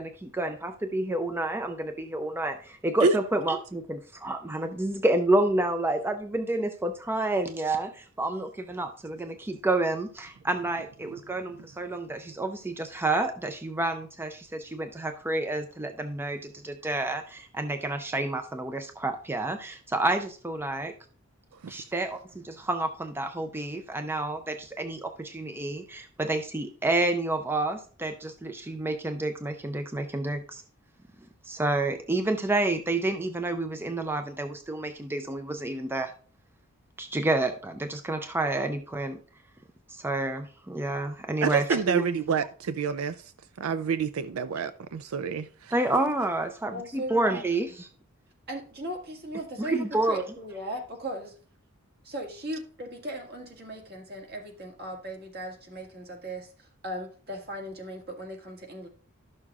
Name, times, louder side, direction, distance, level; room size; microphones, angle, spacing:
voice 1, 0.0-20.9 21.7-30.6 31.4-36.1 37.0-39.2 39.9-42.0 45.7-47.9 49.6-50.3, right 2 dB, 10° right, 0.4 m, -29 dB
voice 2, 41.4-43.3 43.6-45.7, right 5 dB, 85° right, 0.4 m, -28 dB
voice 3, 46.7-47.4 48.5-49.8 50.1-51.3 52.0-58.9, right 1 dB, 50° right, 1.8 m, -38 dB
12.0 x 6.4 x 2.4 m
head